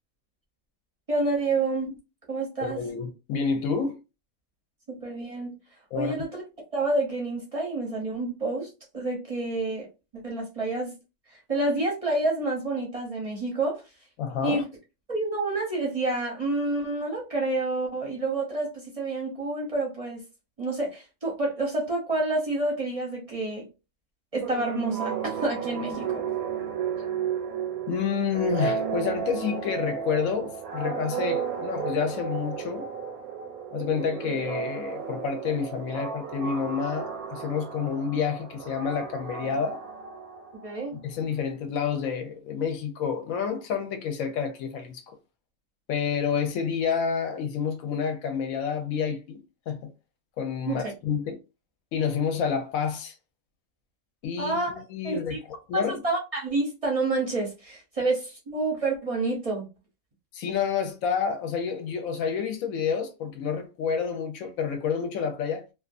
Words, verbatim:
¿Qué onda, Diego? ¿Cómo Hola, estás? Bien, Bien, ¿y tú? Súper bien. Oye, el Ahora, otro día estaba de que en Insta y me salió un post de que de las playas, de las diez playas más bonitas de México. Y ajá. justo estaba viendo unas y decía, "Mm, no lo creo". Y luego otras, pues sí se veían cool, pero pues, no sé. Tú, por- o sea, ¿tú a cuál has sido que digas de que estaba hermosa aquí en México? Mm, pues ahorita sí que recuerdo, re- hace, no, pues ya hace mucho, haz de cuenta que por parte de mi familia, de parte de mi mamá, hacemos como un viaje que se llama La Camberiada. Ok. Es en diferentes lados de, de México, normalmente son de que cerca de aquí de Jalisco, pero ese día hicimos como una camberiada V I P con más Sí. gente y nos fuimos a La Paz y, Ah, y sí, recu- justo eso no, estaba en la lista, no manches. Se ve súper bonito. sí, no, no está, o sea, yo, yo, o sea, yo he visto videos porque no recuerdo mucho, pero recuerdo mucho la playa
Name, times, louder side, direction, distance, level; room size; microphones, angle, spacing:
voice 1, 1.1-2.0 2.3-2.8 4.9-5.5 5.9-6.4 6.7-9.9 10.1-10.9 11.3-13.8 14.4-14.6 15.1-20.2 20.6-23.7 24.3-26.2 40.6-41.0 50.7-50.9 54.4-55.4 55.7-59.7, right 2 dB, 35° right, 0.6 m, -28 dB
voice 2, 2.6-4.0 5.9-6.1 14.2-14.6 27.9-32.9 33.7-39.8 41.0-45.2 45.9-49.4 49.7-49.9 50.4-51.4 51.9-53.1 54.2-55.4 55.7-56.0 60.3-65.6, left 6 dB, 75° left, 0.9 m, -29 dB
sound 1, 24.4-40.8, right 7 dB, 90° right, 1.1 m, -33 dB
2.4 x 2.3 x 2.4 m
omnidirectional pair, 1.5 m